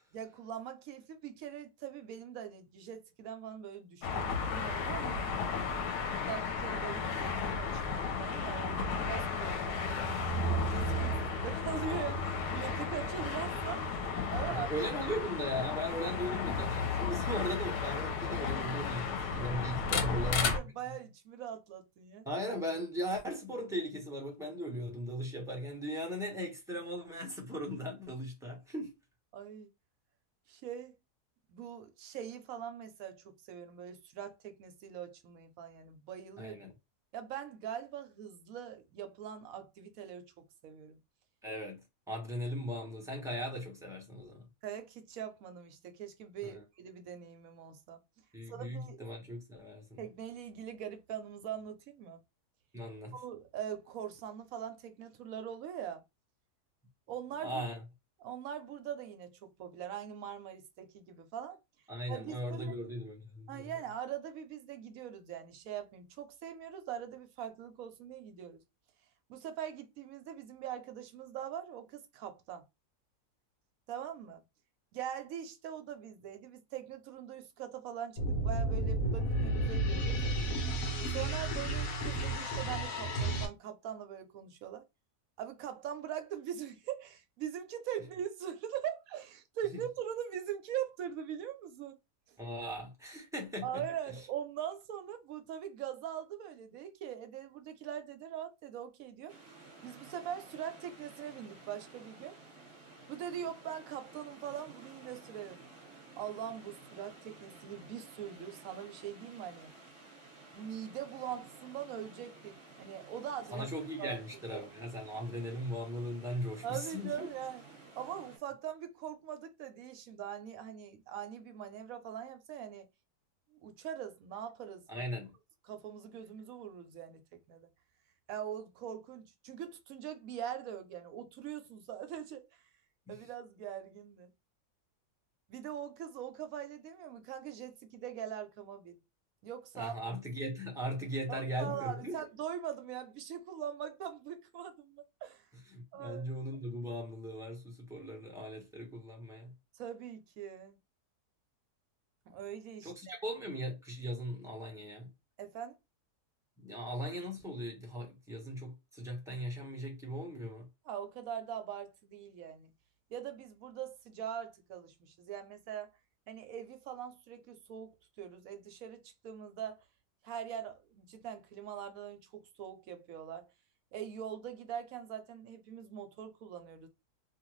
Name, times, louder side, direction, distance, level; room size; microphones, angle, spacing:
voice 1, 0.1-5.2 6.1-10.2 10.7-14.7 19.9-22.3 29.3-29.7 30.5-30.9 31.5-36.7 37.1-41.0 44.6-48.0 48.5-49.0 50.0-52.2 53.1-56.0 57.1-57.7 58.2-61.6 62.1-62.7 63.5-68.6 69.3-72.7 73.9-74.4 74.9-80.2 81.1-84.9 85.4-91.9 93.6-99.3 99.8-102.4 103.1-105.6 106.2-109.7 110.5-113.7 114.0-114.2 114.5-114.6 116.6-117.6 118.0-122.9 123.5-125.0 125.6-127.7 128.3-132.5 133.1-134.3 135.5-139.0 139.4-139.9 141.3-145.5 145.9-146.2 149.8-150.8 152.3-153.2 155.4-155.8 160.8-162.7 163.1-165.9 166.3-169.8 170.2-173.5 173.9-176.9, right 9 dB, 70° right, 0.9 m, -42 dB
sound 1, 4.0-20.6, left 4 dB, 85° left, 1.2 m, -34 dB
voice 2, 14.5-20.7 22.3-28.9 36.4-36.7 41.4-44.5 46.4-46.6 48.3-50.0 52.7-53.1 57.4-57.8 61.9-63.7 92.4-93.8 113.5-117.3 124.9-125.3 133.1-133.2 139.7-142.2 145.7-149.5 152.8-155.1 156.6-160.7, equal, 5° right, 0.5 m, -38 dB
sound 2, 78.2-83.5, right 1 dB, 65° left, 1.1 m, -32 dB
sound 3, 99.3-118.4, right 3 dB, 20° right, 1.3 m, -54 dB
2.6 x 2.5 x 3.0 m
omnidirectional pair, 1.7 m